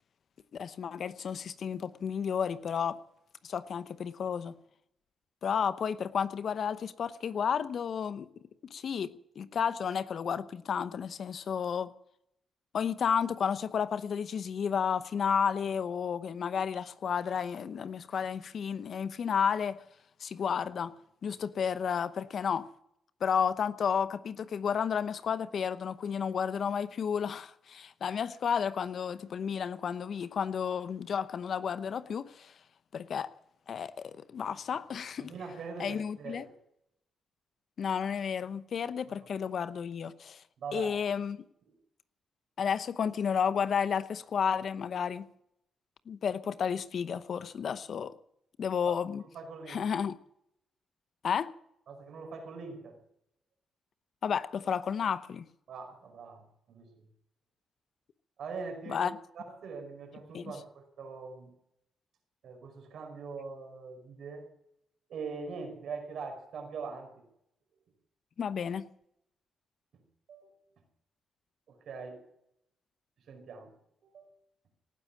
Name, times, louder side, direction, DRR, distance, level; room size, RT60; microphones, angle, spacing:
voice 1, 0.5-3.0 3.4-4.5 5.4-8.3 8.7-11.9 12.7-19.8 20.2-20.9 21.2-22.7 23.2-32.5 32.9-33.3 33.7-35.3 35.8-36.4 37.8-40.4 40.7-41.4 42.6-45.3 46.1-48.1 48.6-49.2 49.7-50.2 51.2-51.5 54.2-55.5 58.9-59.1 60.3-60.5 68.4-68.9, left 7 dB, 60° left, 14 dB, 0.8 m, -32 dB
voice 2, 35.2-36.5 39.1-39.2 40.6-41.0 48.9-49.9 51.9-53.0 55.7-57.0 58.4-59.1 59.5-61.6 62.4-64.5 65.1-67.1 69.9-70.0 70.3-70.6 71.8-72.2 73.3-73.7 74.0-74.4, right 4 dB, 70° right, 5 dB, 5.4 m, -42 dB
18.5 x 10.5 x 7.4 m, 0.77 s
supercardioid pair, 50°, 0 cm